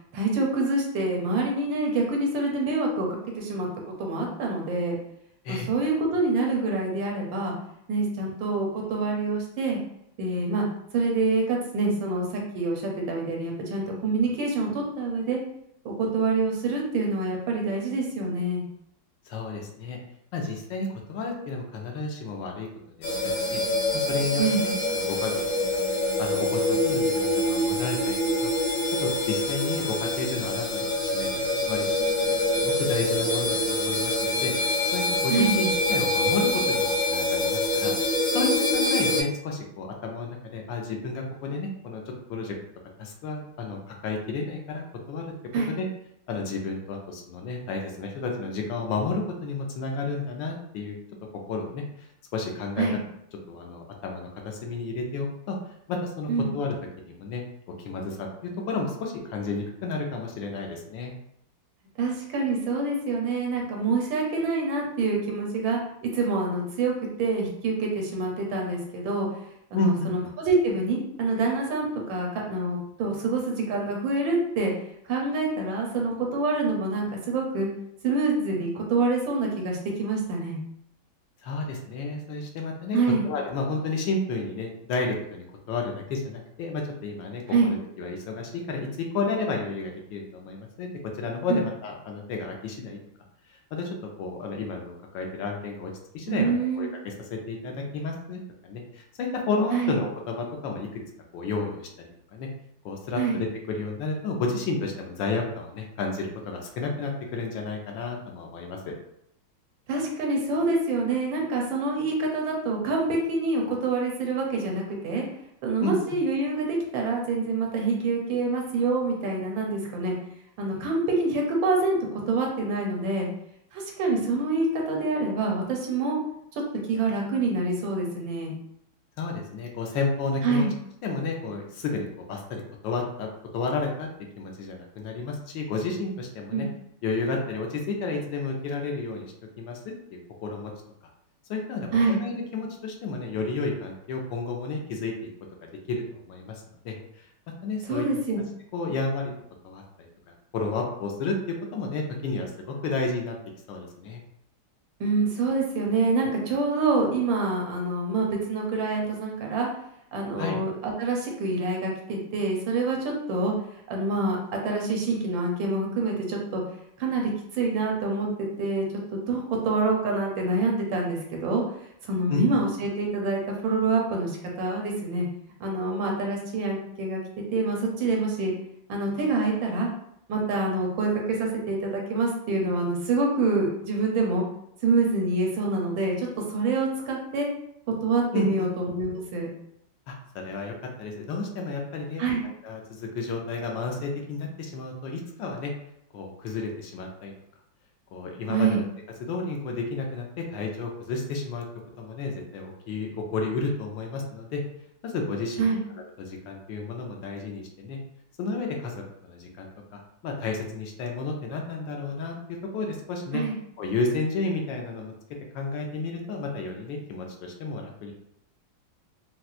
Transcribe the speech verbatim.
体調を崩して周りにね、逆にそれで迷惑をかけてしまったこともあったので、まあ、ええ、そういうことになるぐらいであれば、ね、ちゃんとお断りをして、で、まあ、それでかつね、そのさっきおっしゃってたみたいにやっぱちゃんとコミュニケーションを取った上で、お断りをするっていうのはやっぱり大事ですよね。そうですね。まあ、実際に断るっていうのも必ずしも悪いことではなくて、まあ、それによってね、あの、ご家族とか、あの、お子さんとの時間とかを取られたりとか、あと実際にね、ご家庭でのあなたの節目の役割とかってすごく大事なものだと思いますので、そういったご自身自体を守ることにもつながりますから、そういった考えをね、少しこう頭の中で、あ、自分がここでね、このちょっとプロジェクトとかタスクはあの抱えきれないから断るってことで、あの自分とあとそのね、大切な人たちの時間を守ることにもつながるんだなっていうちょっと心をね、少し考えながら、はい。ちょっとあの頭の片隅に入れておくと、またそのうん。断る時にもね、こう気まずさっていうところも少し感じにくくなるかもしれないですね。確かにそうですよね。なんか申し訳ないなっていう気持ちがいつもあの強くて引き受けてしまってたんですけど、あのそのうんうん。ポジティブにあの旦那さんとかかあのと過ごす時間が増えるって考えたら、その断るのもなんかすごくスムーズに断れそうな気がしてきましたね。そうですね。そしてまたね、はい。断る、ま、あ本当にシンプルにね、ダイレクトに断るだけじゃなくて、ま、ちょっと今ね、こはい。この時期は忙しいから、いつ以降であれば余裕ができると思います。で、こちらの方でまうん。た、あの、手が空き次第とか、またちょっとこう、あの、今の抱えてる案件が落ち着き次うー第、また声ん。かけさせていただきますとかね、そういったフォローアップはい。のお言葉とかもいくつかこう用意をしたりとかね、こうスラッと出はい。てくるようになると、ご自身としても罪悪感をね、感じることが少なくなってくるんじゃないかなとも思います。確かにそうですよね。なんかその言い方だと完璧にお断りするわけじゃなくて、そのもしうんうん。余裕ができたら全然また引き受けますよみたいな、なんですかね。あの完璧にひゃくパーセント断ってないので、確かにその言い方であれば、私もちょっと気が楽になりそうですね。そうですね。こう先方の気持ちはい。としてもね、こうすぐにこうバッサリ断った断られたっていう気持ちじゃなくなりますし、ご自身としてもね、うん。余裕があったり落ち着いたらいつでも受けられるようにしておきますっていう心持ちとか、そういったのでおはい。互いの気持ちとしてもね、より良い関係を今後もね、築いていくことができると思いますので、またね、そそうういったですよね。形でこうやんわりと断ったりとか、フォローアップをするっていうこともね、時にはすごく大事になってきそうですね。うん、そうですよね。なんかちょうど今、あの、まあ、別のクライアントさんから、あはい。の、新しく依頼が来てて、それはちょっと、あの、まあ、新しい新規の案件も含めてちょっとかなりきついなと思ってて、ちょっとどう断ろうかなって悩んでたんですけど、その、うん。今教えていただいたフォローアップの仕方ですね。あの、まあ、新しい案件が来てて、まあ、そっちでもし、あの、手が空いたら、また、あの、お声かけさせていただきますっていうのは、あの、すごく自分でもスムーズに言えそうなので、ちょっとそれを使って断ってみうんうん。ようと思います。あ、それは良かったです。どうしてもやっぱりね、はい。また続く状態が慢性的になってしまうと、いつかはね、こう崩れてしまったりとか、こう今までのはい。生活通りにこうできなくなって体調を崩してしまうということもね、絶対起き起こりうると思いますので、まずご自身のはい。体と時間というものも大事にしてね、その上で家族との時間とか、まあ大切にしたいものって何なんだろうなっていうところで少しね、はい。こう優先順位みたいなのをつけて考えてみると、またよりね、気持ちとしても楽に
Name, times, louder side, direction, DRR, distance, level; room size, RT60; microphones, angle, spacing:
voice 1, 0.1-3.7 4.0-5.0 5.5-7.5 7.9-9.8 10.2-10.6 10.9-15.4 15.8-18.6 24.4-24.6 35.3-35.6 45.5-45.7 52.8-53.0 56.3-56.5 62.0-69.3 69.7-74.7 75.1-77.7 78.0-80.6 82.9-83.3 87.5-87.7 91.5-91.6 96.3-96.9 99.7-100.0 103.2-103.4 109.9-115.2 115.6-120.2 120.6-123.3 123.7-126.2 126.5-126.6 126.9-128.5 130.4-130.7 136.5-136.7 141.9-142.2 147.9-148.4 155.0-159.7 160.1-163.5 163.9-166.6 167.0-168.8 169.3-171.6 172.0-175.3 175.6-177.2 177.5-178.5 178.9-179.9 180.3-184.4 184.8-187.5 188.0-189.5 192.2-192.4 198.5-198.8 205.6-205.8 213.3-213.5, right 3 dB, 80° right, 0 dB, 1.4 m, -26 dB
voice 2, 19.3-20.0 20.3-22.7 23.0-23.6 23.9-25.4 25.7-25.8 26.2-34.5 34.9-37.9 38.3-42.5 43.0-45.3 45.7-45.9 46.3-50.9 51.5-52.1 52.3-52.9 53.5-55.6 55.9-56.7 57.0-57.4 57.8-61.1 69.7-70.1 81.4-83.0 83.2-90.9 91.2-93.0 93.7-96.9 97.3-100.9 101.3-102.5 102.8-108.8 115.8-116.0 129.2-130.7 131.0-133.3 133.5-134.1 134.4-136.7 137.0-139.3 139.6-139.8 140.1-140.7 141.5-145.1 145.6-147.3 147.6-148.0 148.7-149.3 149.6-150.1 150.5-153.4 153.7-154.2 160.4-160.6 172.3-172.4 188.3-188.7 190.1-190.2 190.4-192.2 192.6-195.7 196.1-197.3 198.1-198.8 199.2-201.6 202.0-204.6 205.0-205.7 206.2-208.0 208.4-208.9 209.2-213.4 213.8-215.1 215.5-218.1, left 3 dB, 75° left, 1 dB, 1.3 m, -31 dB
sound 1, 23.0-39.2, left 2 dB, 60° left, 1.3 m, -25 dB
4.2 x 2.1 x 2.4 m, 0.74 s
omnidirectional pair, 2.2 m